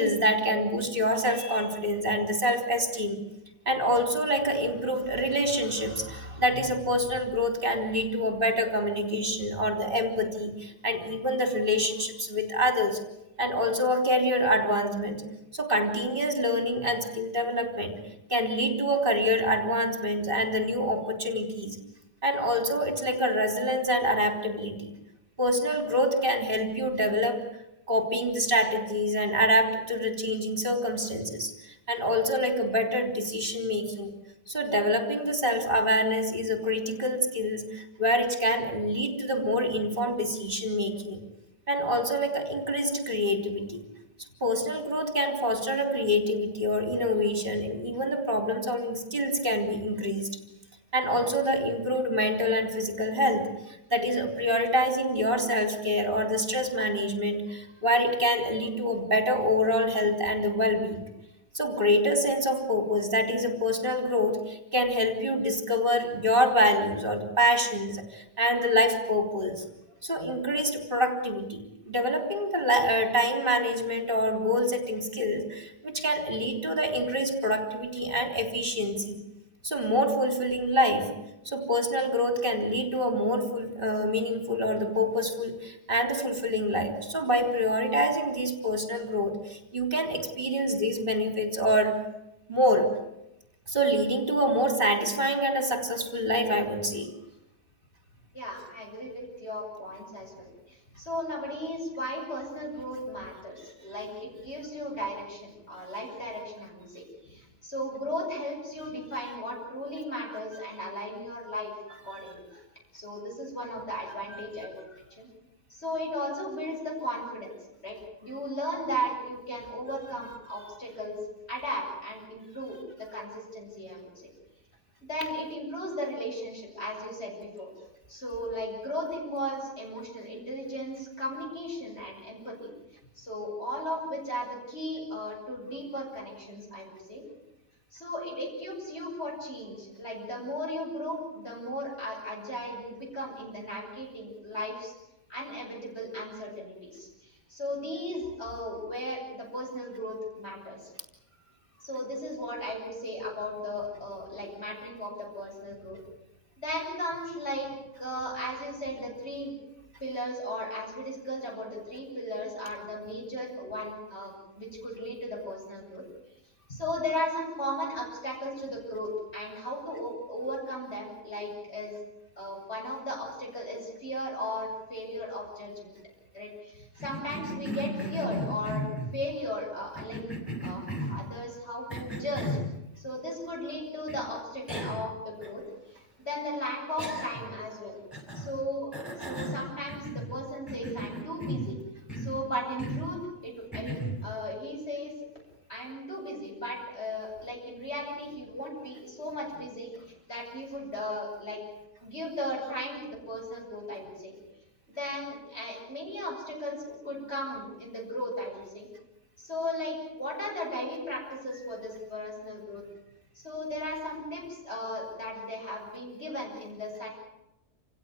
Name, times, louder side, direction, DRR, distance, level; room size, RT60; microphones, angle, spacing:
voice 1, 0.0-3.2 3.7-13.0 13.4-15.2 15.5-18.0 18.3-21.8 22.2-24.9 25.4-27.4 27.9-31.5 31.9-34.1 34.5-41.2 41.7-43.8 44.4-50.4 50.9-61.1 61.5-69.6 70.0-79.2 79.6-81.1 81.5-92.0 92.5-93.0 93.7-97.1 114.3-114.5, equal, 30° right, 6 dB, 3.7 m, -26 dB
voice 2, 98.3-111.7 112.0-112.6 112.9-114.8 115.2-115.3 115.7-117.6 117.8-118.0 118.2-121.2 121.5-124.1 125.0-127.7 128.1-132.7 133.1-137.2 137.9-144.9 145.3-150.9 151.8-156.0 156.6-157.7 158.0-159.5 160.0-166.0 166.7-171.9 172.4-176.0 176.3-178.8 179.1-180.2 180.6-182.5 183.0-185.6 186.2-188.0 188.3-188.9 189.2-191.7 192.2-195.1 195.7-201.6 202.0-203.0 203.3-204.3 204.9-208.9 209.4-212.8 213.3-217.1, equal, 35° left, -1 dB, 8.5 m, -36 dB
Cough, 177.0-179.2 179.9-181.2 181.9-182.7 184.1-184.2 184.7-185.1 185.4-185.5 187.0-187.5 188.1-188.5 188.9-190.4 190.7-191.7 192.1-192.4 192.8-193.1 193.7-194.2, equal, ahead, 6.7 m, -35 dB
28.5 x 16.5 x 9.7 m, 0.87 s
omnidirectional pair, 1.8 m